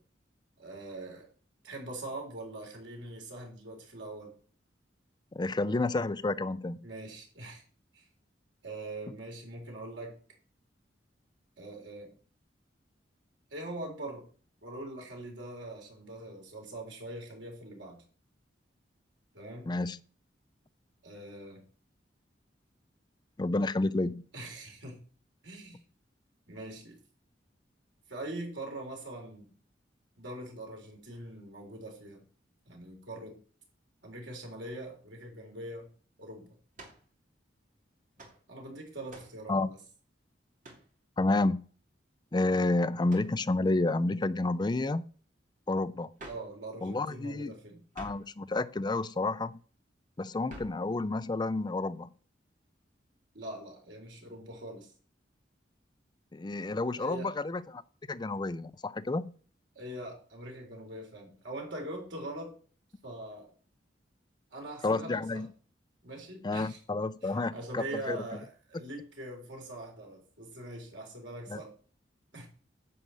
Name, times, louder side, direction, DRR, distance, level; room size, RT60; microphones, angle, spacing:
voice 1, 0.6-1.3 1.6-4.3 6.8-7.6 7.9-8.1 8.6-10.1 11.6-12.1 13.5-14.3 14.6-18.0 19.3-19.7 21.0-21.6 24.3-25.0 25.4-25.8 26.5-27.0 28.1-29.5 30.2-32.2 32.7-33.4 34.0-35.9 36.2-36.5 38.5-39.8 46.2-47.8 53.3-54.9 57.0-57.3 59.8-62.5 63.0-63.5 64.5-65.4 66.0-66.8 67.2-71.7 72.3-72.5, right 1 dB, 90° right, 1 dB, 3.9 m, -42 dB
voice 2, 5.3-6.8 19.7-20.0 23.4-24.2 39.5-39.7 41.2-41.6 42.3-45.0 45.7-46.1 46.8-47.5 48.0-49.6 50.2-52.1 56.3-57.8 58.1-59.3 64.8-65.5 66.4-68.2 71.5-71.6, left 2 dB, 25° left, 14 dB, 0.4 m, -30 dB
fighting hits, 36.7-37.1 38.2-38.4 39.1-39.4 40.6-40.9 43.1-43.4 46.2-46.5 47.9-48.3 50.5-50.8, right 1 dB, 45° right, 2.8 m, -48 dB
10.0 x 5.1 x 7.7 m, 0.42 s
head